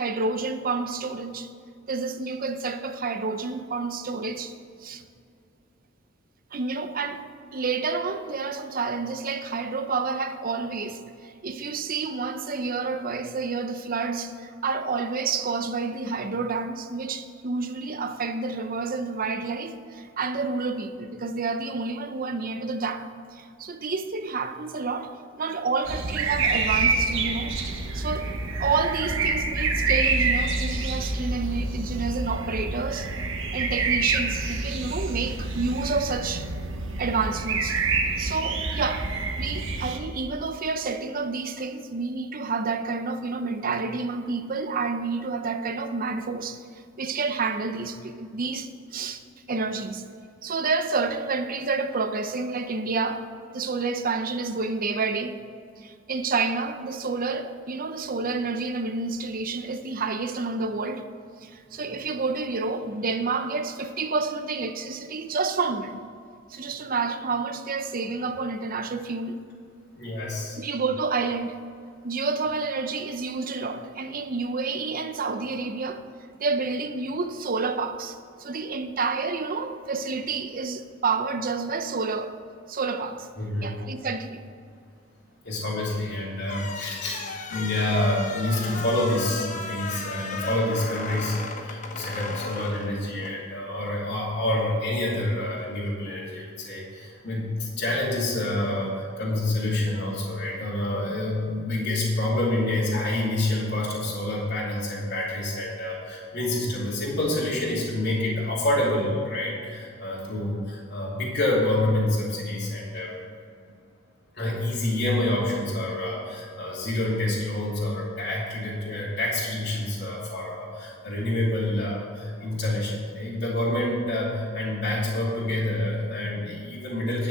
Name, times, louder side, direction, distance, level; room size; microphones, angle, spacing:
voice 1, 0.0-1.5 1.9-4.5 4.8-5.0 6.5-7.2 7.5-25.1 25.4-27.5 27.9-33.1 33.5-36.5 37.0-37.8 38.2-39.1 39.4-46.6 47.0-49.2 49.5-50.0 50.4-53.2 53.5-55.4 55.8-61.0 61.4-66.0 66.5-69.4 70.6-71.6 72.0-76.0 76.4-82.3 82.7-83.3 83.6-84.4, right 4 dB, 45° right, 0.7 m, -29 dB
sound 1, 25.8-40.0, right 3 dB, 70° right, 1.2 m, -27 dB
voice 2, 69.9-70.6 83.4-83.8 85.4-87.2 87.5-113.2 114.3-127.3, left 1 dB, 55° left, 2.8 m, -27 dB
Wooden Door Squeaking Opened Slowly, 86.4-93.4, left 4 dB, 40° left, 0.9 m, -35 dB
10.5 x 6.4 x 7.3 m
head